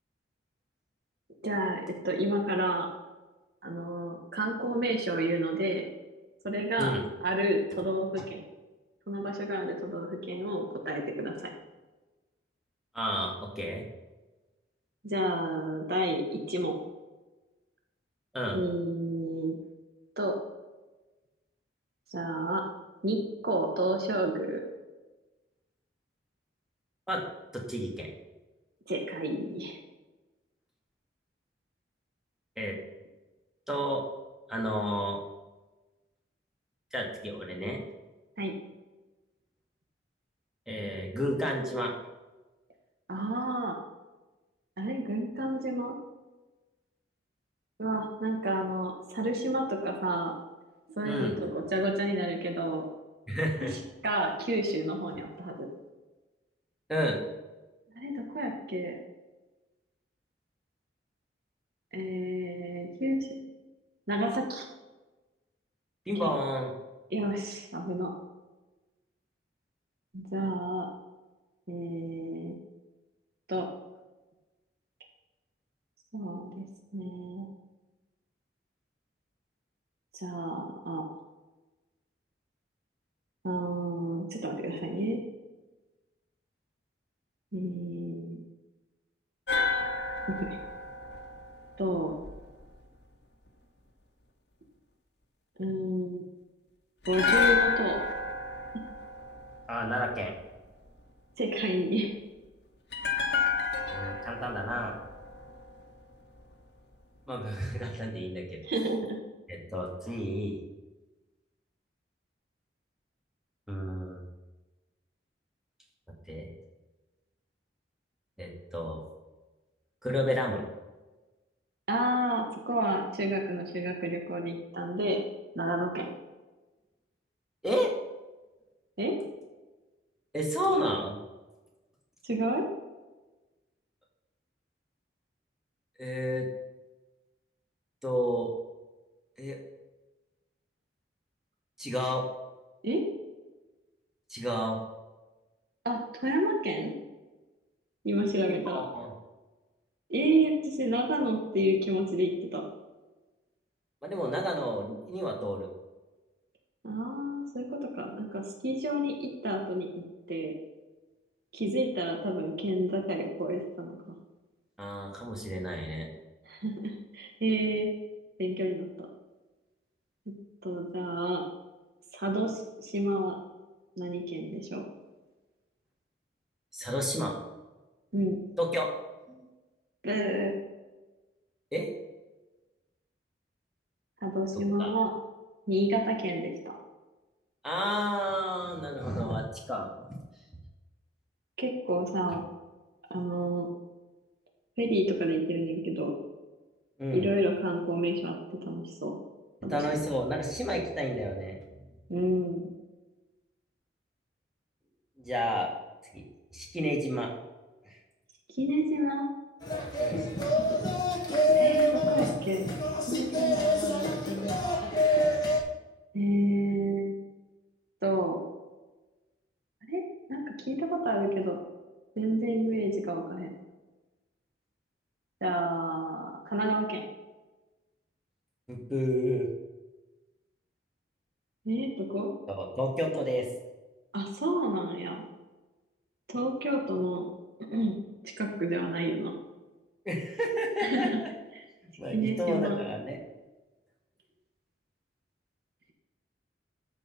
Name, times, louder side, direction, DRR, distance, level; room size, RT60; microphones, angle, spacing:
voice 1, 1.4-2.9 3.6-5.8 6.4-6.9 7.2-8.4 9.1-11.5 15.0-16.8 18.5-19.6 20.2-20.3 22.1-22.6 23.0-24.6 28.9-29.8 38.4-38.5 43.1-43.7 44.8-45.9 47.8-50.3 51.0-52.9 53.6-53.7 54.0-55.7 57.9-59.0 61.9-63.3 64.1-64.7 66.1-66.3 67.1-68.1 70.1-70.9 71.7-72.6 73.5-73.7 76.1-76.6 76.9-77.5 80.1-81.0 83.4-85.2 87.5-88.4 90.3-90.6 91.8-92.1 95.6-96.2 97.1-98.0 101.4-102.1 108.6-109.2 121.9-125.2 125.5-126.1 129.0-129.1 132.2-132.6 142.8-143.0 145.8-146.9 148.0-148.8 150.1-152.7 156.8-159.9 160.3-160.5 161.5-164.0 166.5-167.9 168.4-169.1 170.3-170.4 170.6-171.4 172.1-173.3 174.0-174.8 178.1-178.4 180.0-180.5 184.2-185.1 185.7-186.7 191.6-192.4 193.1-193.7 194.8-196.1 197.1-199.2 199.6-199.8 202.1-202.6 208.6-209.3 211.5-212.7 213.1-213.6 216.1-217.1 218.0-218.4 219.9-220.0 220.3-221.6 222.2-223.5 225.4-227.0 231.6-232.3 234.1-235.2 236.3-237.3 237.7-238.0 238.4-239.4 240.8-241.2 241.5-241.6 242.1-242.8, right 1 dB, 60° right, 3 dB, 1.7 m, -30 dB
voice 2, 12.9-13.8 18.3-18.6 27.1-27.2 27.5-28.1 32.6-32.8 33.7-34.0 34.5-35.2 36.9-37.8 40.7-41.9 51.0-51.4 53.3-53.7 56.9-57.2 66.1-66.7 99.7-100.3 103.9-105.0 107.3-108.6 109.5-110.6 113.7-114.2 116.3-116.5 118.4-119.0 120.0-120.6 127.6-127.9 130.3-131.2 136.0-136.5 138.0-138.5 139.4-139.6 141.8-142.3 144.3-144.8 148.5-149.1 154.0-155.7 164.8-166.1 176.7-177.4 178.6-178.9 179.3-179.4 181.7-181.9 184.8-184.9 187.6-189.9 197.0-197.3 199.7-201.6 205.2-205.7 206.1-206.2 206.5-207.3 210.0-210.3 228.7-229.5 232.6-233.5 240.1-241.3 242.0-243.2, equal, 5° right, -1 dB, 2.1 m, -31 dB
sound 1, 89.5-92.6 97.0-100.3 102.9-106.1 106.4-106.5, left 5 dB, 75° left, 1.6 m, -31 dB
sound 2, 209.6-215.6, equal, 25° left, 2.2 m, -27 dB
13.0 x 5.4 x 5.5 m, 1.1 s
head